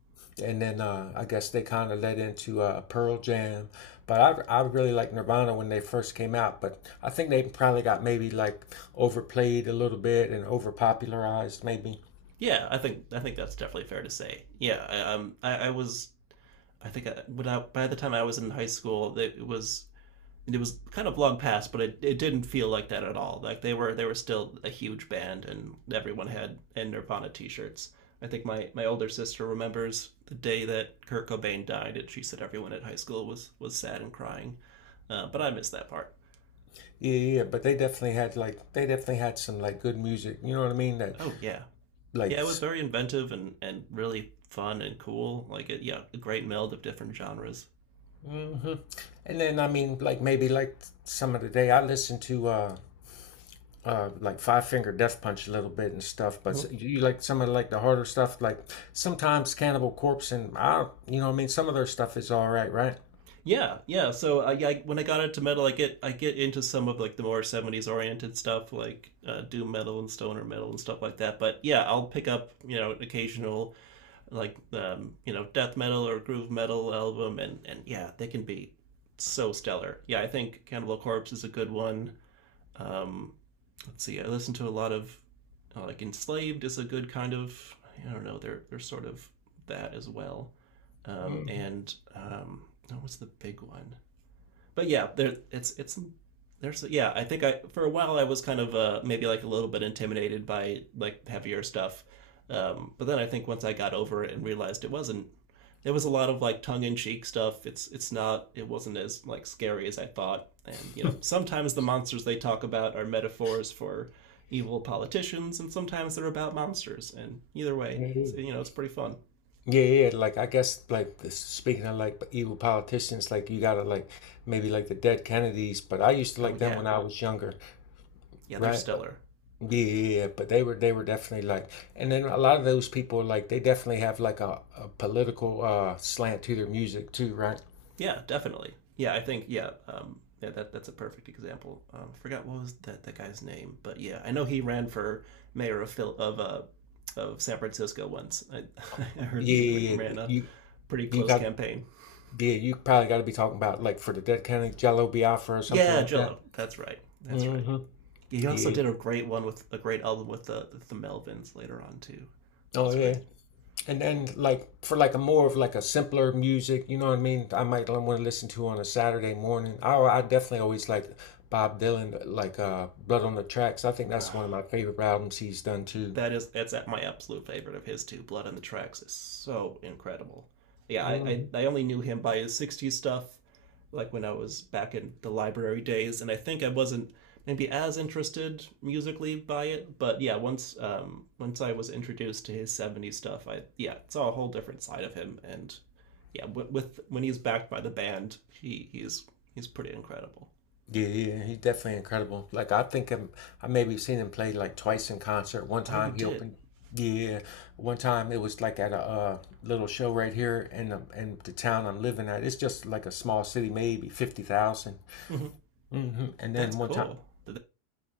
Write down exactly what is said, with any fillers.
And then uh, I guess they kind of led into uh, Pearl Jam. But I, I really like Nirvana when they first came out. But I think they probably got maybe like overplayed a little bit and overpopularized maybe. Yeah, I think I think that's definitely fair to say. Yeah, I, um, I, I was, I think I, when I, by the time I was in high school, it was, it was kind of long past, but it, it didn't feel like that at all. Like they were they were still a huge band, and everyone had and Nirvana T-shirts. I think my, my older sister remembers the day that Kurt Cobain died, and she said everyone at high school was was sad and crying. Uh, but I missed that part. Yeah, yeah, but they definitely had like they definitely had some like good music. You know what I mean? That, oh yeah. Like, yeah, it was very inventive and, and really fun and cool. Like, it, yeah, a great meld of different genres. Mm-hmm. And then, I mean, like, maybe, like, some of the day, I listened to, uh, uh, like, Five Finger Death Punch a little bit and stuff. But mm-hmm. you like some of, like, the harder stuff? Like, sometimes Cannibal Corpse and, I, you know what I mean? Some of their stuff is all right, right? Yeah, yeah. So, I, I, when I got into metal, I get I get into some of, like, the more seventies-oriented stuff, like uh, doom metal and stoner metal and stuff like that. But, yeah, I'll pick up, you know, occasional, like, um, you know, death metal or groove metal album. And, and, yeah, they can be so stellar. Yeah, I think Cannibal Corpse is a good one. Um, let's see. I listen to a lot of, uh, like, Enslaved is a good kind of, I don't know, they're, they're sort of that as well. Um, mm. And... Um, Oh, what's the big one? But yeah, there it's it's there's yeah. I think I for a while I was kind of uh, maybe like a little bit intimidated by like heavier stuff, um, but then I think once I got over it and realized it wasn't. There was a lot of like tongue in cheek stuff. It's it's not. It wasn't as like scary as I thought. And you know, sometimes the monsters they talk about are metaphors for evil politicians, and sometimes they're about monsters. And either way, it's, you know, it's pretty fun. Yeah, yeah, like I guess like speaking of like evil politicians, like you gotta like maybe like the Dead Kennedys, but I used to like them yeah. when I was younger. Yeah, they're right? stellar. Yeah, yeah, but they were they were definitely like, and then a lot of those people like they definitely have like a, a political uh, slant to their music too, right? Yeah, definitely. Yeah, I think yeah, um, yeah, that that's a perfect example. Um, I forgot what was that that guy's name, but yeah, I know he ran for mayor of Phil of uh. of San Francisco once. I, I heard yeah, he ran a you, pretty close got, campaign. Yeah, you probably got to be talking about like for the Dead Kennedy, Jello Biafra or something. Yeah, like Jello. That. That's right. That's mm-hmm. right. Yeah, he also yeah. did a great one with a great album with the the Melvins later on too. That oh yeah. Great. And then like for like a more of like a simpler music, you know what I mean? I might want to listen to on a Saturday morning. I I definitely always like Bob Dylan, like uh, Blood on the Tracks. I think that's one of my favorite albums he's done too. That is, that's my absolute favorite of his too. Blood on the Tracks is so incredible. Yeah, mm. I, I I only knew him by his sixties stuff, like when I was back in the library days, and I think I wasn't maybe as interested musically by it. But yeah, once um once I was introduced to his seventies stuff, I yeah saw a whole different side of him, and yeah, with, with when he's backed by the band, he he's he's pretty incredible. Yeah, yeah, he's definitely incredible. Like I think I'm, I maybe seen him play like twice in concert. One time oh, he did. opened, yeah. One time it was like at a uh, little show right here in the in the town I'm living at. It's just like a small city, maybe fifty thousand. Mm-hmm. Mm-hmm. And then That's one cool. time,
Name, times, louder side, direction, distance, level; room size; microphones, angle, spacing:
voice 1, 0.4-12.0 36.7-41.3 42.1-42.6 48.2-50.7 51.1-52.8 53.1-53.4 53.8-63.0 91.2-91.7 110.7-111.2 113.5-113.6 118.0-118.4 119.7-127.7 128.6-128.8 129.6-137.6 149.4-150.5 151.1-151.5 152.3-156.3 157.3-157.8 158.5-158.8 162.7-163.2 163.8-176.2 181.0-181.5 200.9-206.5 206.9-215.3 215.9-217.1, left 9 dB, 35° left, 0.4 m, -28 dB
voice 2, 12.4-16.1 16.8-19.8 20.5-27.9 28.2-36.1 41.1-41.7 42.3-47.6 56.5-56.7 63.4-78.7 79.2-82.1 82.7-83.3 83.8-85.2 85.7-89.3 89.7-90.5 91.0-94.0 94.8-96.1 96.6-105.3 105.6-118.0 118.3-119.2 126.4-126.8 128.5-129.1 138.0-146.7 147.2-150.3 150.9-152.2 155.7-157.6 158.3-162.3 163.0-163.2 174.2-174.5 176.1-180.4 180.9-183.3 183.9-195.8 196.3-198.4 198.6-199.2 199.6-200.3 205.9-206.4 215.3-215.5 216.6-217.2 217.5-217.6, right 8 dB, 30° right, 0.5 m, -33 dB
5.6 x 2.6 x 2.7 m
supercardioid pair, 135°, 47 cm